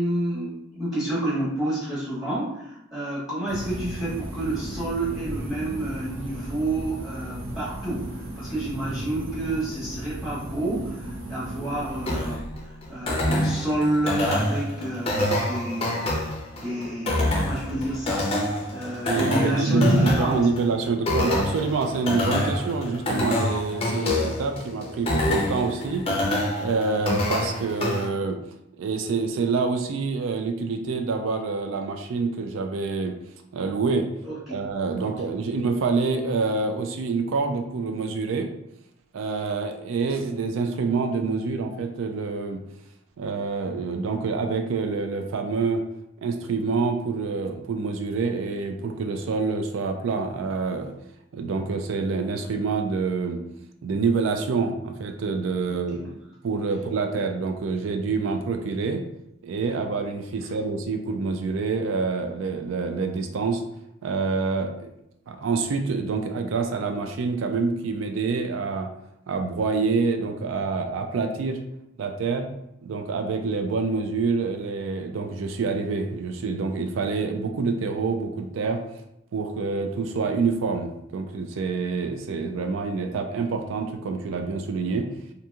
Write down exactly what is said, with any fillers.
Mmh, une question que je me pose très souvent, heu, comment est-ce que tu fais pour que le sol ait le même, heu, niveau, heu, partout? Parce que j'imagine que ce serait pas beau d'avoir, heu heu, un sol avec, heu, des des comment je peux dire ça? Heu, des vibrations différentes. Nivellation de absolument, c'est une bonne question. Justement, c'est c'est une étape qui m'a pris beaucoup de temps aussi, heu, parce que et c'est c'est là aussi, heu, l'utilité d'avoir, heu, la machine que j'avais, heu, louée. Heu, donc OK, j il me fallait, heu, aussi une corde pour mesurer, heu et des instruments de mesure, en fait, le Heu, donc avec le le fameux instrument pour, heu, pour mesurer et pour que le sol soit plat. Heu, donc c'est l'in l'instrument de de nivellation en fait de pour, heu, pour la terre. Donc heu, j'ai dû m'en procurer et avoir une ficelle aussi pour mesurer, heu, les les les distances. Heu, ensuite donc grâce à la machine quand même qui m'aidait à à broyer, donc à aplatir la terre donc avec les bonnes mesures, les- donc je suis arrivé. Je suis, donc il fallait beaucoup de terreau, beaucoup de terre pour que tout soit uniforme. Donc c'est, c'est vraiment une étape importante, comme tu l'as bien souligné.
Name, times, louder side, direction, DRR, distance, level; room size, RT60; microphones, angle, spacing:
voice 1, 0.0-8.0 8.4-12.5 12.9-16.0 16.5-18.3 18.7-20.4 34.3-34.6 35.0-35.3 55.7-56.1, right 1 dB, ahead, -9 dB, 1.1 m, -28 dB
raw weirdbirdnoise, 3.5-12.4, right 1 dB, 85° right, 0.8 m, -36 dB
sound 1, 12.1-28.1, left 1 dB, 30° left, 0.5 m, -26 dB
voice 2, 19.0-26.0 26.6-28.4 28.8-33.1 33.5-34.1 34.5-38.5 39.1-42.6 43.2-45.8 46.2-50.9 51.3-53.4 53.8-56.0 56.4-59.0 59.4-63.6 64.0-64.9 65.3-68.9 69.3-71.6 72.0-72.5 72.8-78.8 79.3-85.1, right 4 dB, 70° right, 5 dB, 0.4 m, -27 dB
2.8 x 2.6 x 2.3 m, 0.81 s
head